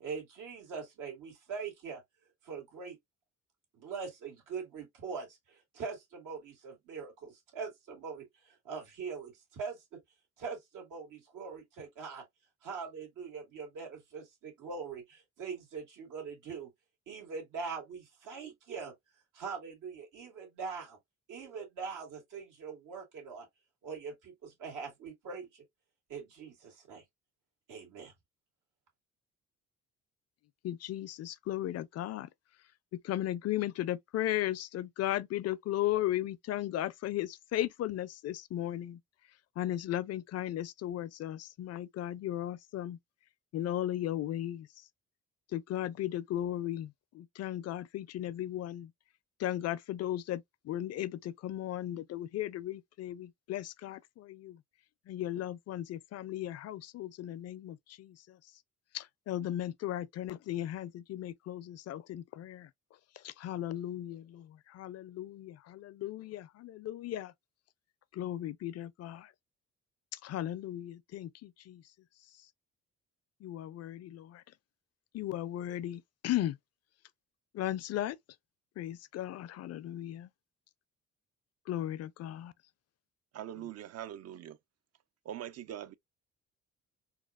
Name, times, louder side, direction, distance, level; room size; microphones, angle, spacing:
voice 1, 0.0-2.0 2.4-3.0 3.7-9.8 10.4-12.2 12.6-16.7 17.1-18.9 19.3-21.0 21.3-23.5 23.8-25.6 26.1-27.0 27.7-28.1, right 5 dB, 85° right, 1.9 m, -42 dB
voice 2, 30.6-32.3 33.0-39.0 39.6-43.0 43.5-44.7 45.5-46.9 47.1-48.9 49.4-54.6 55.1-58.1 58.9-62.7 63.2-64.5 64.7-67.3 68.1-69.3 70.2-71.8 73.4-74.4 75.1-76.6 77.5-78.2 78.8-80.3 81.7-82.5, left 13 dB, 55° left, 0.4 m, -36 dB
voice 3, 83.3-84.6 85.2-85.9, right 11 dB, 55° right, 0.5 m, -42 dB
4.1 x 2.3 x 2.4 m
cardioid pair, 90°, 30 cm